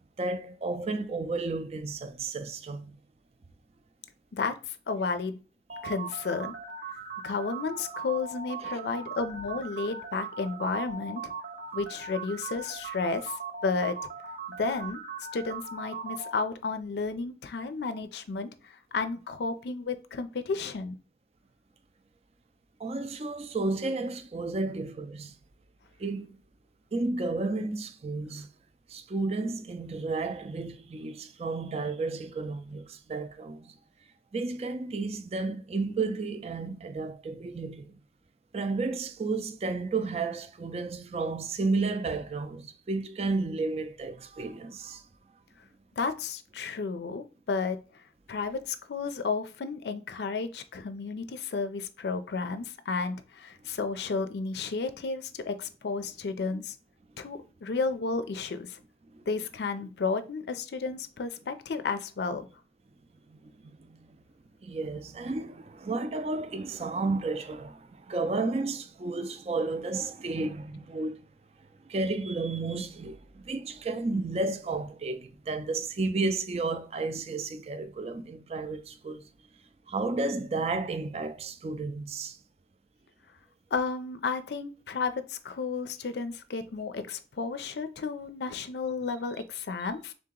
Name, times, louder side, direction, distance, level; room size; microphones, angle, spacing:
voice 1, 0.2-3.0 8.6-8.8 22.8-25.3 26.0-26.4 26.9-28.5 28.9-33.7 34.3-37.9 38.5-45.0 59.1-59.2 63.3-64.1 64.6-71.2 71.9-79.2 79.9-82.4, right 3 dB, 35° right, 0.4 m, -32 dB
voice 2, 4.3-5.4 5.8-6.5 7.2-11.3 11.7-14.0 14.6-15.0 15.3-21.0 46.0-56.8 57.2-58.8 59.3-62.5 83.7-90.1, left 4 dB, 75° left, 0.4 m, -32 dB
sound 1, 5.7-16.3, right 5 dB, 60° right, 0.9 m, -39 dB
3.7 x 2.8 x 3.6 m
head